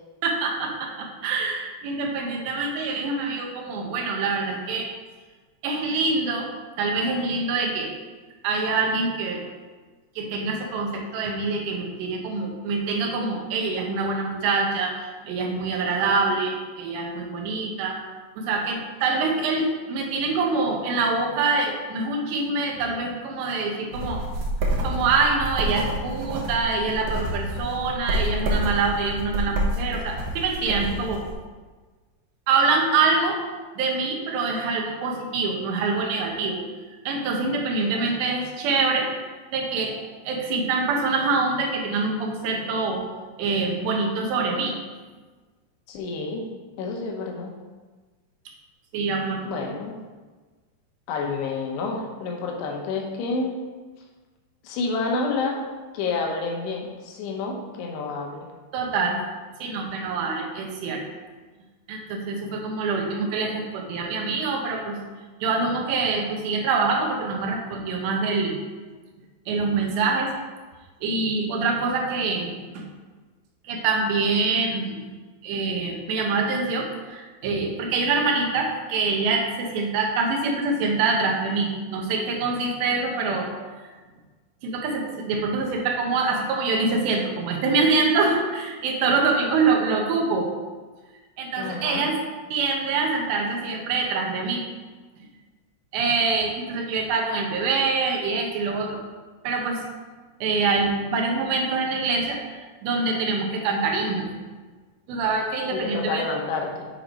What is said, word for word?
Independientemente, yo dije a mi amigo como, bueno, la verdad es que es lindo, tal vez es lindo de que haya alguien que, que tenga ese concepto de mí, de que me, tiene como, me tenga como, ella, ella es una buena muchacha, ella es muy agradable, ella es muy bonita. O sea, que tal vez él me tiene como en la boca de, no es un chisme, tal vez como de decir como, como ay no, ella es puta, ella es la peor persona, ella es una mala, ella es una mala mujer, o sea, ¿sí me entienden? Como, hablan algo de mí, pero es algo positivo, no es algo negativo. Entonces, independientemente, es chévere de que existan personas aún de que tengan un concepto eh, bonito sobre mí. Sí, eso sí es verdad. Sí, amor. Bueno, al menos lo importante es que si van a hablar, que hablen bien, si no, que no hablen. Total, si no, que no hablen, es cierto. Entonces eso fue como lo último que le respondí a mi amigo, pero pues yo asumo que pues, sigue trabajando porque no me respondió más del, en los mensajes. Y otra cosa que, que también eh, me llamó la atención, eh, porque hay una hermanita que ella se sienta, casi siempre se sienta detrás de mí. No sé en qué consiste eso, pero siento que se, de pronto se sienta como, así como yo dice siento, como este es mi asiento y todos los domingos lo, lo ocupo. Entonces uh-huh. ella tiende a sentarse siempre detrás de mí. Eh, entonces yo estaba con el bebé y esto y lo otro. Pero pues eh, hay varios momentos en la iglesia donde tenemos que cantar himnos. Tú sabes que independientemente...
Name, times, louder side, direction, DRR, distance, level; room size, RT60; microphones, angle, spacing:
voice 1, 0.2-4.9 5.6-6.5 6.8-7.9 8.4-9.4 10.2-18.0 18.4-24.2 24.8-31.2 32.5-33.4 33.8-36.6 37.1-39.1 39.5-40.0 40.3-43.0 43.4-44.8 48.9-49.4 58.7-59.2 59.6-61.0 61.9-65.0 65.4-68.5 69.5-70.3 71.0-72.8 73.7-75.0 75.4-83.5 84.6-90.5 91.4-92.2 92.5-94.6 95.9-99.0 99.4-99.8 100.4-104.3 105.1-106.2, right 4 dB, 85° right, 1 dB, 3.3 m, -25 dB
sound 1, 23.9-31.3, right 1 dB, 70° right, 1.8 m, -28 dB
voice 2, 45.9-46.5 46.8-47.5 49.4-50.0 51.1-53.6 54.6-55.6 55.9-58.5 91.6-92.0 105.7-106.9, left 3 dB, 80° left, 1 dB, 3.2 m, -29 dB
8.6 x 4.5 x 5.2 m, 1.4 s
omnidirectional pair, 4.9 m